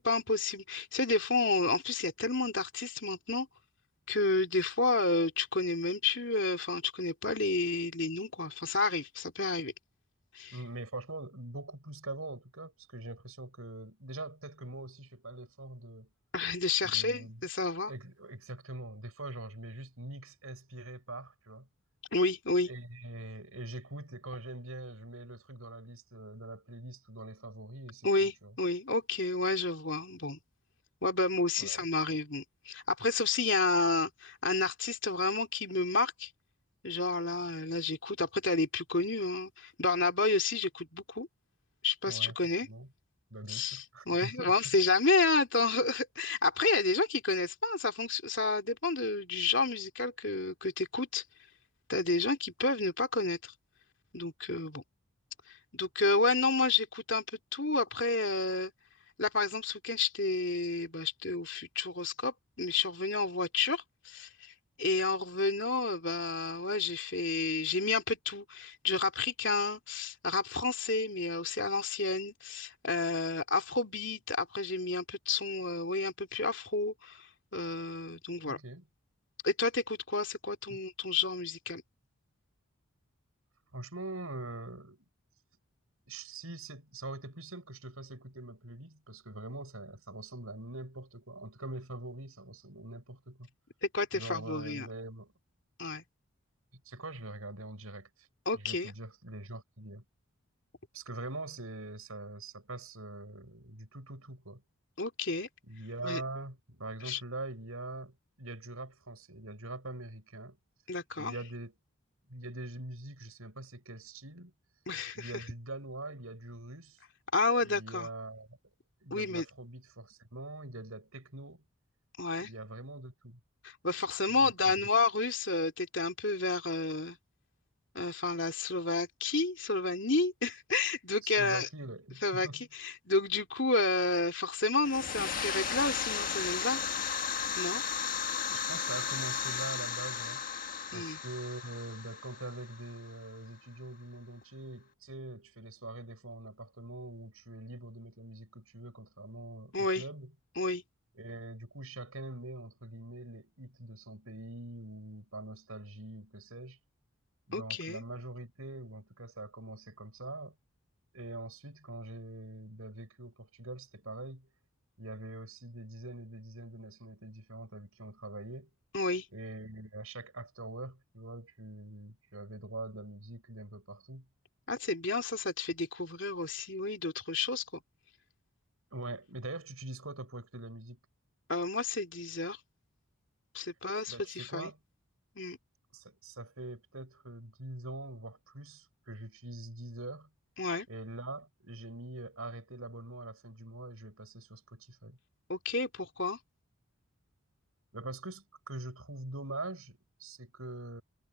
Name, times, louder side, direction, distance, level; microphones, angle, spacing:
voice 1, 0.0-3.5 4.1-9.7 10.3-10.6 16.3-17.9 22.1-22.7 28.0-30.4 31.0-36.3 36.8-41.3 41.8-42.7 43.5-51.2 51.9-53.5 54.1-54.8 55.7-58.7 59.2-64.3 64.8-77.2 77.5-78.6 79.4-81.8 93.8-94.9 95.8-96.0 98.4-98.9 105.0-105.5 106.0-106.2 107.0-107.2 110.9-111.3 114.9-115.3 117.3-118.1 119.1-119.4 122.2-122.5 123.6-127.2 127.9-131.7 132.2-132.5 133.0-136.8 137.6-137.8 140.9-141.2 149.7-150.0 150.6-150.8 157.5-158.0 168.9-169.2 174.7-177.6 181.5-182.6 183.5-184.7 185.4-185.6 190.6-190.9 195.5-196.4, left 3 dB, 60° left, 3.1 m, -30 dB
voice 2, 10.5-16.1 16.8-17.5 17.9-21.7 22.7-28.5 31.6-31.9 42.1-42.4 42.6-42.9 43.3-44.8 78.4-78.8 80.7-80.8 83.7-85.0 86.1-93.5 94.1-95.3 96.7-98.3 98.5-100.0 100.9-104.6 105.7-110.6 111.2-111.7 112.3-114.5 115.1-117.0 117.6-118.6 119.0-121.6 122.4-123.4 124.3-124.7 131.2-132.7 138.4-140.4 140.9-150.3 151.1-156.8 157.5-160.6 161.1-164.5 165.0-168.7 169.3-174.3 178.9-181.0 184.1-184.8 185.9-190.3 190.9-195.2 197.9-201.0, right 2 dB, 85° right, 7.4 m, -43 dB
sound 1, 134.8-143.3, left 7 dB, 40° left, 1.5 m, -35 dB
head